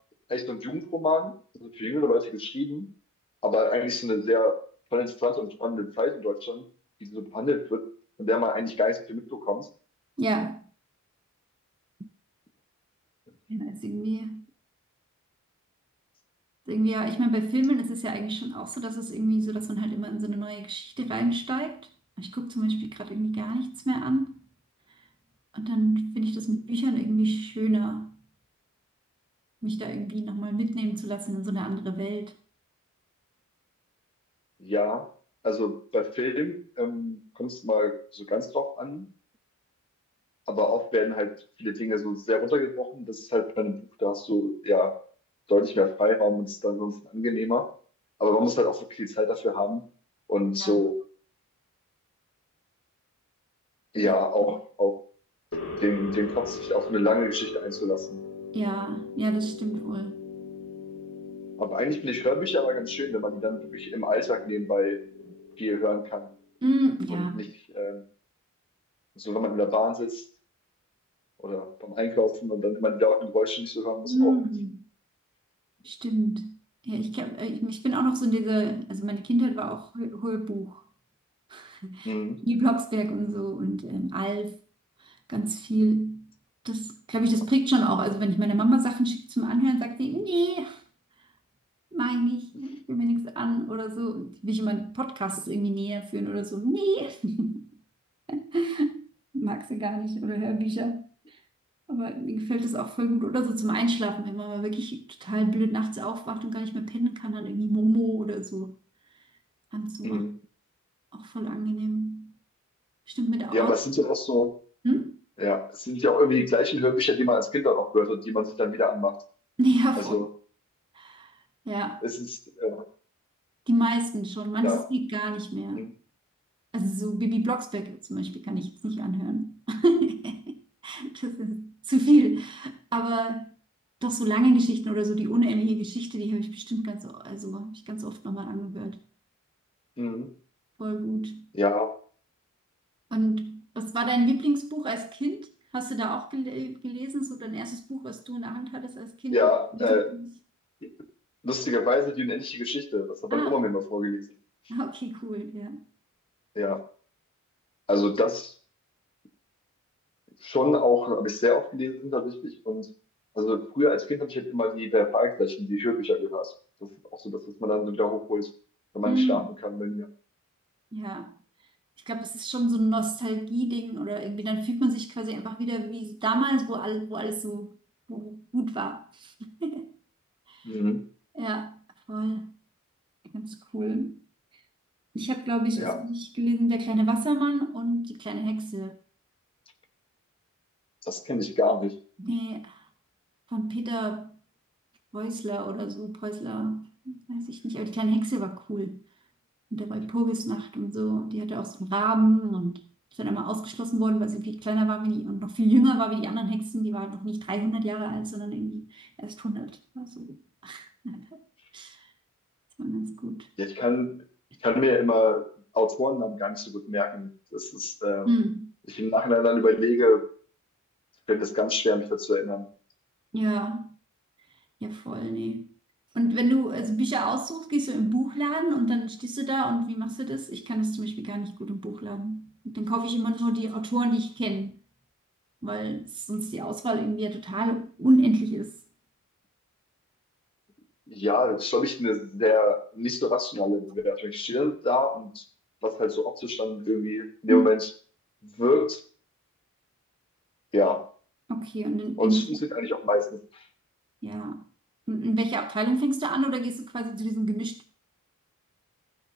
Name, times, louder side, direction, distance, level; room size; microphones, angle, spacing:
voice 1, 0.3-1.3 1.6-2.9 3.4-4.6 4.9-6.7 7.0-7.8 8.2-9.7 26.5-26.6 34.6-35.1 35.4-39.1 40.5-41.3 41.6-45.0 45.5-47.7 48.2-49.8 50.3-50.9 53.9-55.0 55.8-58.2 61.6-65.0 65.6-66.3 67.1-67.5 67.7-68.0 69.2-70.2 71.4-74.3 82.0-82.4 110.0-110.3 113.5-114.5 115.4-119.1 120.1-120.3 122.0-122.3 122.6-122.8 124.6-124.9 125.7-125.9 140.0-140.3 141.5-142.0 149.3-150.1 150.8-150.9 151.4-154.2 156.5-156.8 157.9-158.5 160.4-162.9 163.4-166.5 167.2-168.5 168.9-170.1 180.6-181.0 185.8-186.0 191.1-191.9 213.6-214.2 214.6-215.4 215.7-218.3 218.9-220.2 221.3-222.6 241.1-245.4 245.8-247.9 248.4-249.0 250.7-251.0 252.2-253.4, left 2 dB, 25° left, 1.0 m, -26 dB
voice 2, 10.2-10.6 12.0-12.1 13.5-14.4 16.7-21.9 22.2-24.4 25.5-28.2 29.6-32.3 50.6-50.7 54.0-54.1 54.5-54.6 58.5-60.2 66.6-67.4 74.1-74.7 75.8-76.6 76.8-80.8 81.5-82.2 82.5-84.6 85.0-86.3 86.6-90.8 91.9-97.7 98.3-99.1 99.3-101.0 101.9-108.7 109.7-110.2 111.1-112.3 113.1-114.0 114.8-115.2 119.6-120.2 121.0-121.3 121.7-122.0 123.7-125.9 126.7-133.5 134.0-139.0 140.8-141.5 143.1-145.5 145.7-149.5 149.8-150.3 153.3-153.5 154.7-155.8 169.1-169.5 170.9-171.3 172.1-177.7 178.1-179.9 180.5-180.7 181.4-181.8 182.1-182.5 183.3-184.2 185.1-189.0 192.2-192.8 193.5-194.3 195.1-199.0 199.7-202.8 203.1-211.4 211.7-212.1 212.8-213.5 218.3-218.7 223.3-224.0 224.8-225.7 226.1-234.8 235.6-238.8 247.5-247.7 251.5-252.6 254.2-254.6 255.1-257.8, right 1 dB, 20° right, 0.5 m, -28 dB
sound 1, 55.5-66.4, left 4 dB, 70° left, 2.7 m, -39 dB
15.0 x 9.5 x 2.7 m
head